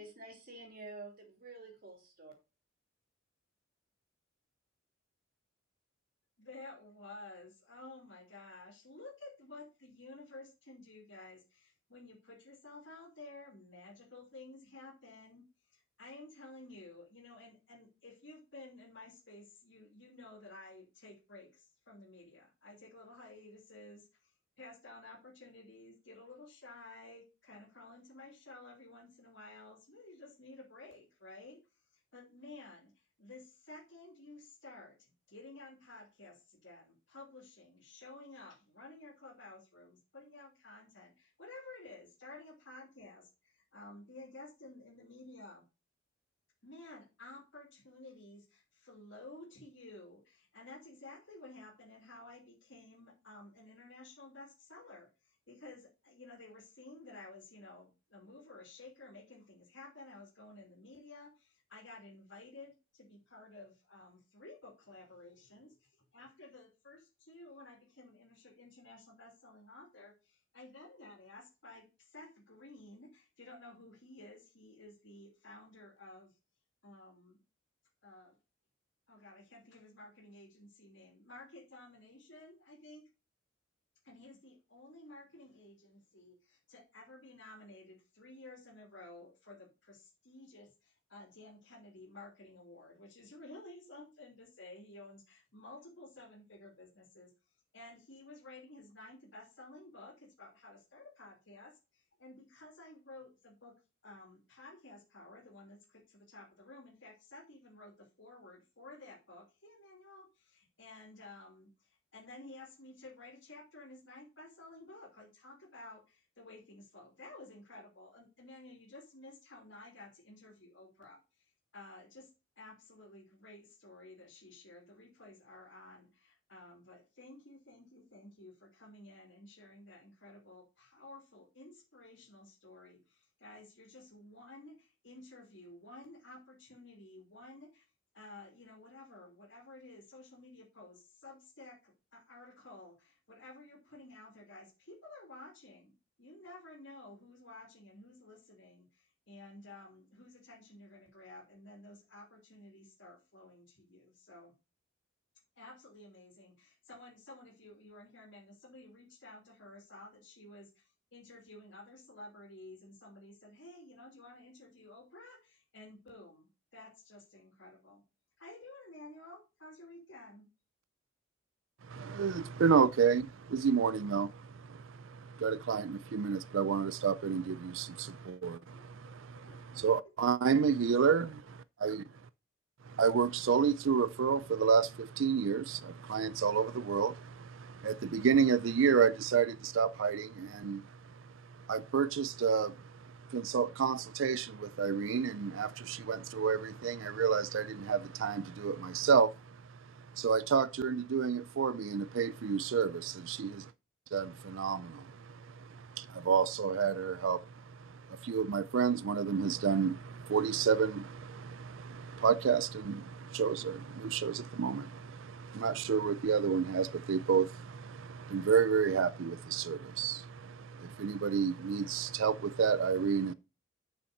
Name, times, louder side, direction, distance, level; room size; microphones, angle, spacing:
voice 1, 0.0-2.3, right 2 dB, 50° right, 3.0 m, -49 dB
voice 2, 6.4-15.4 15.7-24.0 24.6-31.6 32.1-32.9 33.2-45.7 46.6-55.1 55.5-65.8 66.1-76.3 76.8-77.4 78.0-78.4 79.1-83.0 84.0-97.3 97.7-103.7 104.0-121.2 121.7-137.8 138.1-154.5 155.6-168.0 168.4-170.5 178.7-179.9, left 2 dB, 65° left, 2.8 m, -53 dB
voice 3, 171.9-182.0 182.9-191.2 191.6-199.6 200.1-203.7 204.1-223.3, right 6 dB, 80° right, 0.4 m, -30 dB
7.0 x 5.8 x 6.5 m
head